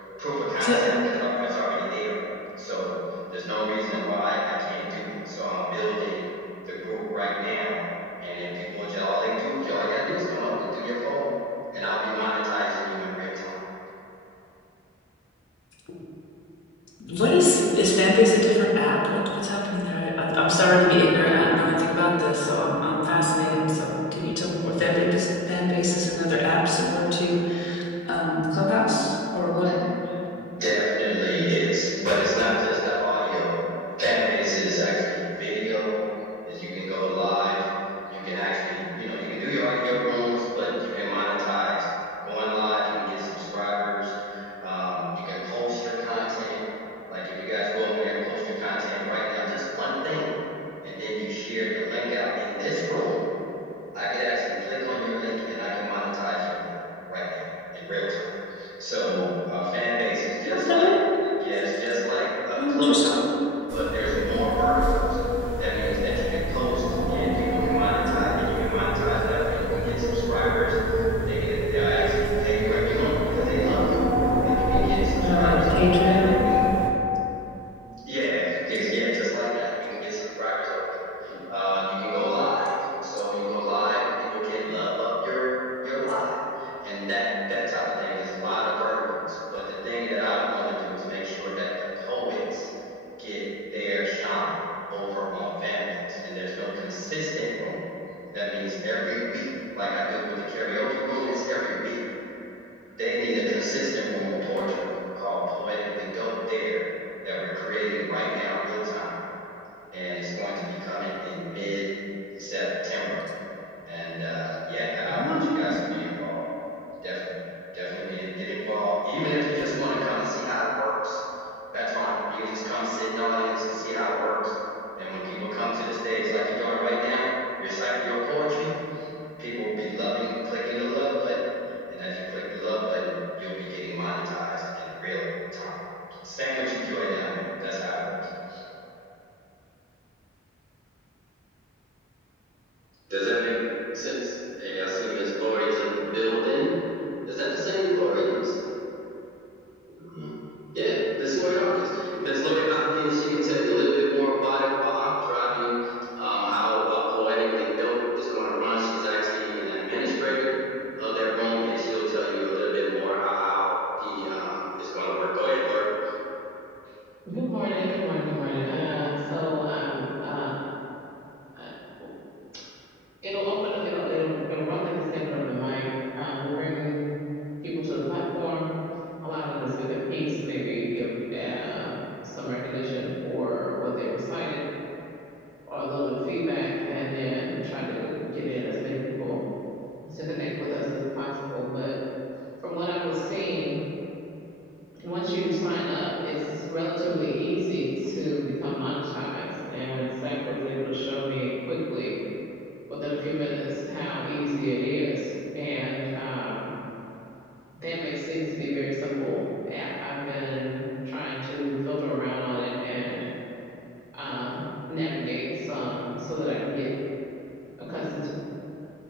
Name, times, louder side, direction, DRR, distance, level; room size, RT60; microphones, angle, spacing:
voice 1, 0.2-2.2 2.6-6.3 6.7-7.8 8.2-11.3 11.7-13.6 29.6-30.2 30.6-33.6 34.0-36.0 36.5-37.7 38.1-41.9 42.2-46.6 47.1-50.3 50.8-53.2 53.9-56.7 57.1-57.5 57.7-60.9 61.4-63.1 63.7-65.2 65.6-76.9 77.8-82.7 83.0-85.5 85.8-92.7 93.2-93.4 93.7-94.6 94.9-97.8 98.3-102.4 102.9-106.8 107.2-109.2 109.9-111.9 112.4-113.3 113.8-116.4 117.0-117.4 117.7-121.2 121.7-124.5 125.0-127.3 127.6-129.1 129.4-135.8 136.2-138.6 143.1-143.6 143.9-146.7 147.2-148.6 149.9-150.3 150.7-160.5 161.0-166.1, equal, 45° right, -9 dB, 0.9 m, -28 dB
voice 2, 17.0-29.8 60.5-61.0 62.6-63.2 75.2-76.4 115.1-115.5, left 2 dB, 80° left, -2 dB, 0.4 m, -22 dB
sound 1, 63.7-76.9, equal, 80° right, 0.4 m, -25 dB
voice 3, 167.3-170.5 171.5-171.7 172.0-172.1 172.5-172.6 173.2-177.1 177.6-178.7 179.2-182.0 182.2-184.6 185.7-189.4 190.0-191.9 192.6-193.8 195.0-202.2 202.9-206.7 207.8-213.2 214.2-216.9 217.9-218.3, equal, 15° right, -9 dB, 0.6 m, -29 dB
2.5 x 2.5 x 3.1 m, 2.9 s
head